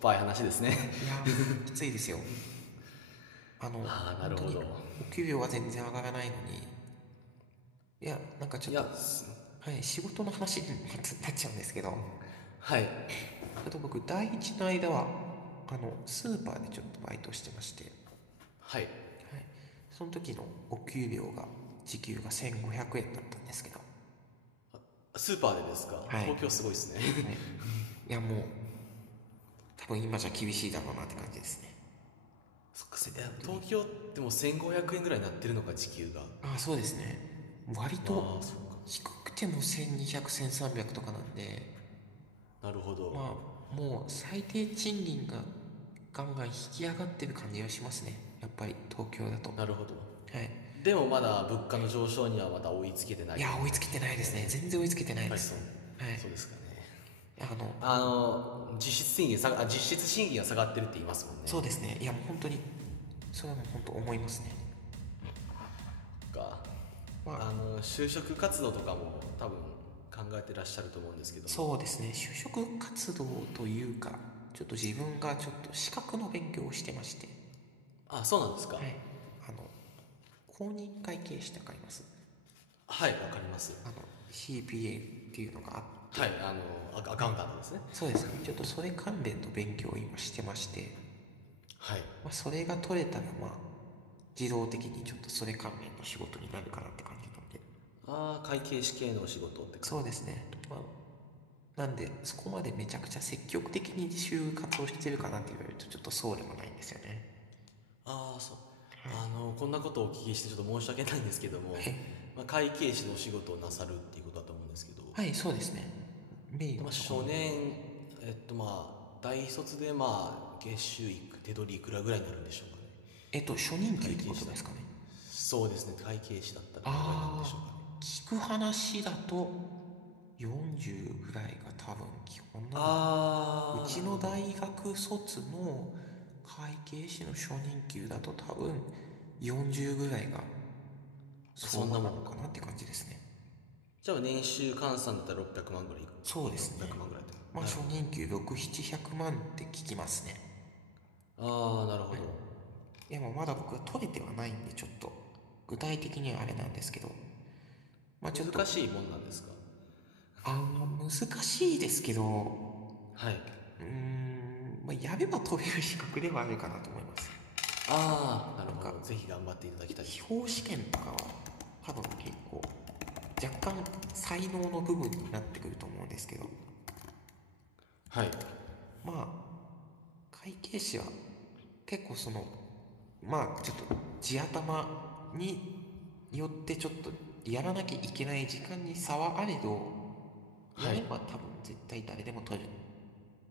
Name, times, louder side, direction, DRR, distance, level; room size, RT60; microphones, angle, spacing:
voice 1, 0.0-1.8 2.3-5.2 8.7-9.3 12.6-13.7 18.6-18.9 25.1-28.0 32.7-33.9 34.2-36.3 38.0-38.4 38.7-38.8 42.6-43.2 49.6-50.1 50.8-53.8 54.1-54.5 55.3-55.6 56.2-57.1 57.8-61.6 65.2-66.0 66.3-66.8 67.4-69.8 70.1-71.7 78.1-78.8 82.9-83.8 86.1-88.3 91.8-92.1 98.0-99.7 104.7-104.8 108.1-108.6 109.1-111.9 112.4-115.2 116.8-117.8 118.1-118.9 119.2-122.7 123.1-123.3 124.0-124.1 124.5-124.6 125.1-127.5 132.7-134.3 141.6-142.2 144.0-146.1 146.6-147.2 147.6-147.8 151.4-152.4 158.3-159.6 160.4-160.5 163.2-163.4 167.2-170.1 173.2-173.3 178.1-178.5 183.9-184.0 190.8-191.0, left 9 dB, 50° left, 9 dB, 0.4 m, -35 dB
voice 2, 0.7-2.3 3.6-3.9 4.2-4.6 5.1-6.6 8.0-8.9 9.6-12.0 13.1-13.3 13.6-15.1 15.7-17.9 19.2-21.5 21.9-23.8 26.1-26.3 27.2-27.4 28.1-28.5 29.8-31.7 33.0-33.6 36.4-37.2 37.7-38.2 38.9-41.7 43.1-43.4 43.7-45.5 46.1-49.5 50.3-50.9 51.7-51.9 53.4-55.5 56.0-56.2 57.4-58.0 61.5-62.6 63.3-64.5 67.3-67.5 71.5-74.2 74.5-77.3 78.8-79.0 79.4-79.7 80.5-82.0 83.8-85.0 85.3-85.8 86.1-86.3 87.2-87.3 87.9-90.9 92.2-93.6 94.4-97.6 99.8-100.4 100.7-100.9 101.8-107.2 108.9-109.2 111.7-112.0 115.1-115.9 116.5-117.3 123.3-124.8 126.8-127.5 128.0-129.5 130.4-132.9 133.8-136.2 136.4-139.1 139.4-140.4 141.6-143.2 146.2-147.0 147.5-149.4 149.7-150.4 152.1-152.2 153.1-155.1 155.7-157.2 158.2-158.6 160.4-162.5 163.8-167.3 168.7-168.9 170.0-171.2 171.8-172.6 173.4-173.8 174.1-176.5 179.0-179.3 180.3-181.1 181.9-182.5 183.2-183.9 184.2-184.9 185.3-185.6 186.3-187.2 187.4-189.9 190.8-192.7, right 1 dB, 5° right, 5 dB, 0.4 m, -38 dB
sound 1, 62.8-69.5, right 4 dB, 75° right, 0.8 m, -43 dB
9.0 x 4.7 x 6.3 m, 2.6 s
supercardioid pair, 160°, 0 cm